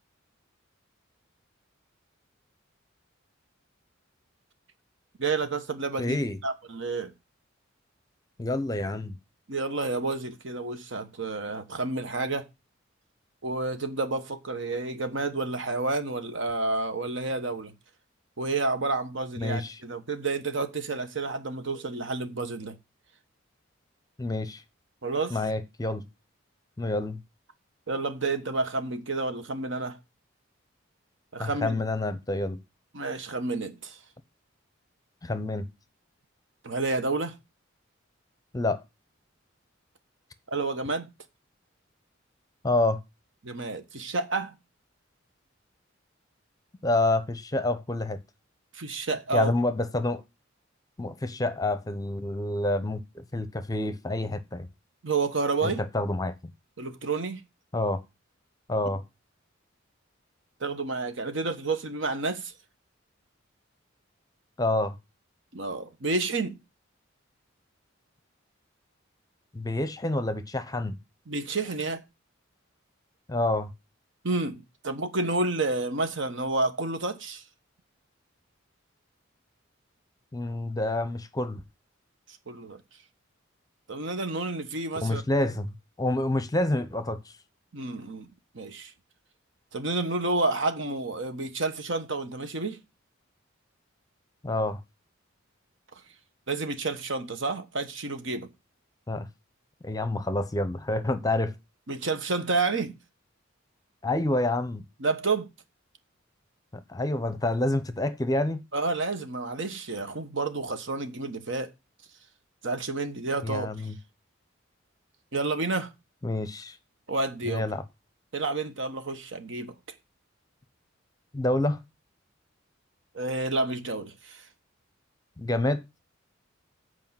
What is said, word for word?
جاي لك يا اسطى بلعبه جديده ايه. تلعب ولا ايه؟ يلا يا عم. يلا يا بازل كده، بص هت... هتخمن حاجه وتبدا بقى تفكر هي ايه، جماد ولا حيوان ولا ولا هي دوله. وهي عباره عن بازل يعني ماشي. كده، وتبدا انت تقعد تسال اسئله لحد ما توصل لحل البازل ده. ماشي. خلاص. معاك يلا. يلا. يلا ابدا انت بقى، خمن كده ولا خمن انا؟ اخمن. اخمن انا ابدا يلا. ماشي، خمن انت. خمنت. هل هي دوله؟ لا. هل هو جماد؟ اه. جماد في الشقه؟ آه، في الشقة وفي كل حتة. في يعني الشقه. م- بستخدمه م- في الشقة، في ال... م- في الكافيه، في أي حتة يعني. هو أنت كهربائي؟ بتاخده معاك يعني. الكتروني؟ اه. اه. تاخده معاك يعني تقدر تتواصل بيه مع الناس؟ اه. اه، بيشحن؟ بيشحن ولا بيتشحن؟ بيتشحن يعني. اه. امم طب ممكن نقول آه، مثلا هو كله تاتش؟ مم، ده مش كله. مش كله تاتش. طب نقدر نقول ان في مثلا. ومش لازم وم- ومش لازم يبقى تاتش. امم ماشي. طب نقدر نقول هو حجمه آه، بيتشال في شنطة وانت ماشي بيه؟ اه. لازم يتشال في شنطة صح؟ ما ينفعش تشيله في جيبك. آه. يا عم خلاص يلا انت عارف. بيتشال في شنطة يعني. ايوه يا عم. لابتوب؟ ايوه، ما انت لازم تتاكد يعني. اه لازم، ما معلش يا اخوك برضو خسران الجيم اللي فات. زعلش مني دي يا يا طب. عم. يلا بينا. ماشي. ودي يابا. نلعب. العب انت، يلا خش هجيبك. دولة. آه لا، مش دولة. جماد.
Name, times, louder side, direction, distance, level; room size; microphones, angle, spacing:
voice 1, 5.2-7.1 9.5-12.4 13.4-17.7 18.4-22.8 25.0-25.4 27.9-30.0 31.3-31.8 32.9-34.0 36.6-37.4 40.5-41.1 43.4-44.6 48.7-49.5 55.0-55.8 56.8-57.4 60.6-62.5 65.5-66.6 71.3-72.0 74.2-77.4 82.5-82.8 83.9-85.2 87.7-88.3 88.5-88.9 89.7-92.8 96.5-98.5 101.9-103.0 105.0-105.5 108.7-111.7 112.6-113.7 115.3-115.9 117.1-117.7 118.3-119.7 123.1-124.4, right 3 dB, 65° right, 1.3 m, -30 dB
voice 2, 6.0-6.4 8.4-9.1 19.4-19.8 24.2-24.6 25.3-26.0 26.8-27.2 31.4-32.6 35.2-35.7 38.5-38.8 42.6-43.0 46.8-48.2 49.3-50.2 51.0-54.7 55.6-56.3 57.7-58.0 58.7-59.0 64.6-65.0 69.5-71.0 73.3-73.7 80.3-81.6 85.0-87.2 94.4-94.8 99.1-99.3 99.8-101.5 104.0-104.8 106.7-108.6 113.4-114.0 116.2-116.8 117.5-117.8 121.3-121.8 125.4-125.8, left 2 dB, 20° left, 0.8 m, -28 dB
8.5 x 4.8 x 7.4 m
head